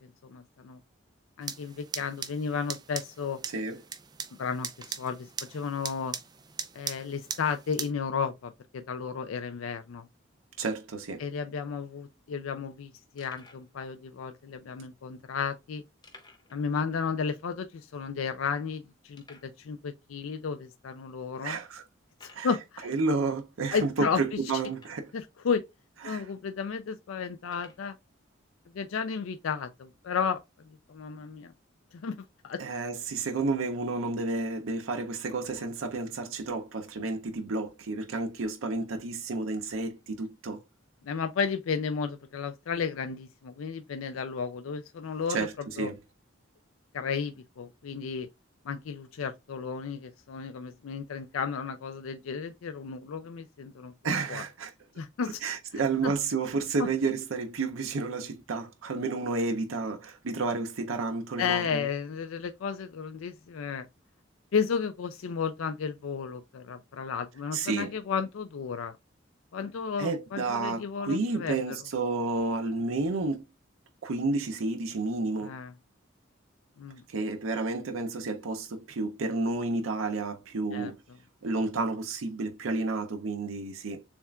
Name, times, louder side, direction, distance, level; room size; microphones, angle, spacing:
voice 1, 0.3-0.8 1.4-3.4 4.4-6.2 6.7-10.0 11.2-15.8 16.5-21.6 22.2-22.9 23.7-24.2 25.1-25.6 26.0-28.0 28.7-30.4 30.9-31.5 32.0-32.6 41.0-45.5 45.8-45.9 46.9-48.3 48.7-53.9 54.3-54.4 55.0-55.4 56.0-56.1 56.8-56.9 61.4-63.9 64.5-68.9 69.5-71.6 75.4-75.7 76.8-77.0 80.7-80.9, left 6 dB, 90° left, 0.4 m, -33 dB
sound 1, 1.4-7.9, right 6 dB, 20° right, 0.3 m, -40 dB
voice 2, 3.4-3.8 10.6-11.2 21.4-21.8 22.3-22.5 22.8-25.1 26.0-26.3 32.6-40.6 45.3-46.0 54.0-54.7 55.4-61.9 67.5-67.9 70.0-73.5 74.0-75.6 77.1-81.0 81.4-84.0, right 3 dB, 85° right, 0.5 m, -31 dB
sound 2, 13.2-13.7 14.5-14.6 16.0-16.6 16.9-17.0 17.4-17.5 18.1-18.2 19.1-19.6 20.4-20.5 21.1-21.2 22.1-22.6 24.7-25.2 26.0-26.1 27.4-27.9, left 3 dB, 20° left, 0.9 m, -54 dB
7.0 x 2.4 x 2.2 m
head